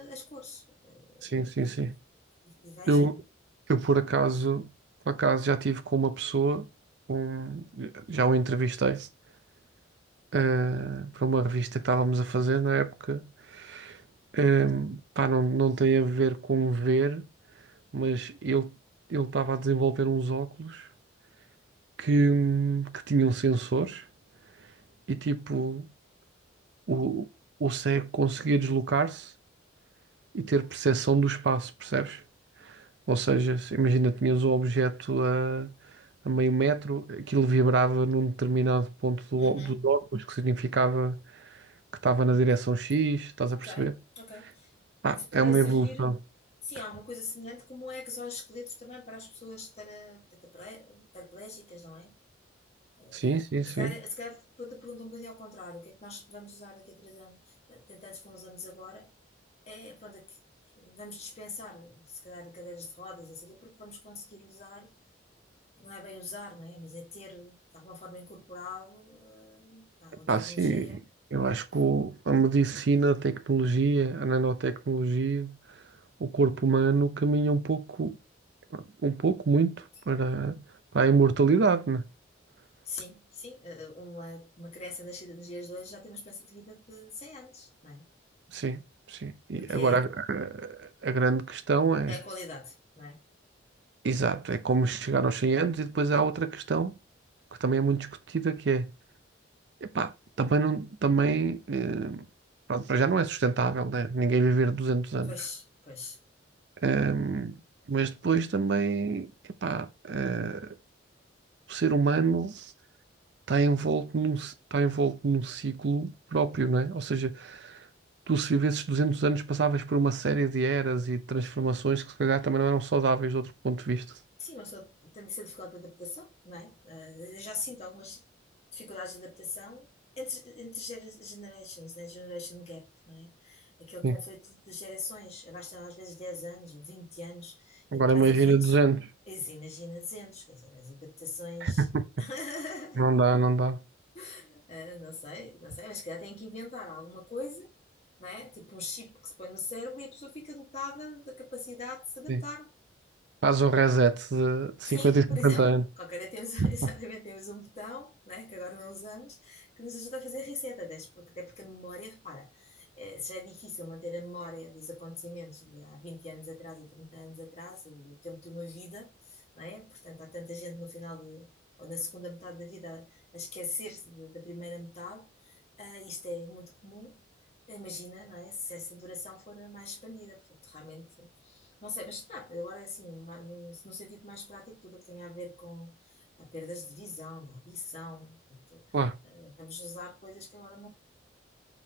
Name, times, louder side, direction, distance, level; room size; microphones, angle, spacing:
voice 1, 0.0-1.4 2.4-3.2 39.3-39.8 43.6-44.7 45.1-46.1 46.6-52.1 53.0-53.3 53.8-57.4 57.7-59.1 59.7-60.4 60.7-64.9 65.8-71.0 82.8-88.1 89.5-90.1 92.1-93.2 105.2-106.2 124.4-128.2 128.7-129.9 130.2-138.7 139.3-141.9 142.2-143.1 144.1-147.7 148.2-152.7 154.9-171.5 171.8-175.3 175.8-177.2 177.7-186.0 186.4-188.4 188.7-188.8 189.2-190.9, left 2 dB, 35° left, 1.4 m, -42 dB
voice 2, 1.2-1.9 2.9-3.1 3.7-4.7 5.1-6.7 7.1-9.1 10.3-13.2 13.5-14.0 14.3-17.3 17.9-18.7 19.1-20.9 22.0-24.0 25.1-25.9 26.9-27.2 27.6-29.3 30.3-32.2 32.6-32.8 33.1-35.7 36.2-41.2 42.0-43.9 45.0-46.2 53.1-53.9 70.3-71.0 71.3-75.5 76.2-78.2 78.7-80.6 80.9-82.1 88.5-88.8 89.1-92.2 94.0-96.9 97.6-98.9 99.8-100.1 100.4-102.2 102.7-105.3 106.8-107.6 107.9-109.3 109.6-110.7 111.7-112.7 113.5-117.9 118.3-124.1 134.0-134.2 137.9-139.0 141.6-142.0 143.0-143.8 152.3-152.4 153.4-155.8 156.6-156.7 188.9-189.2, right 4 dB, 65° right, 0.5 m, -26 dB
4.8 x 3.6 x 2.7 m
head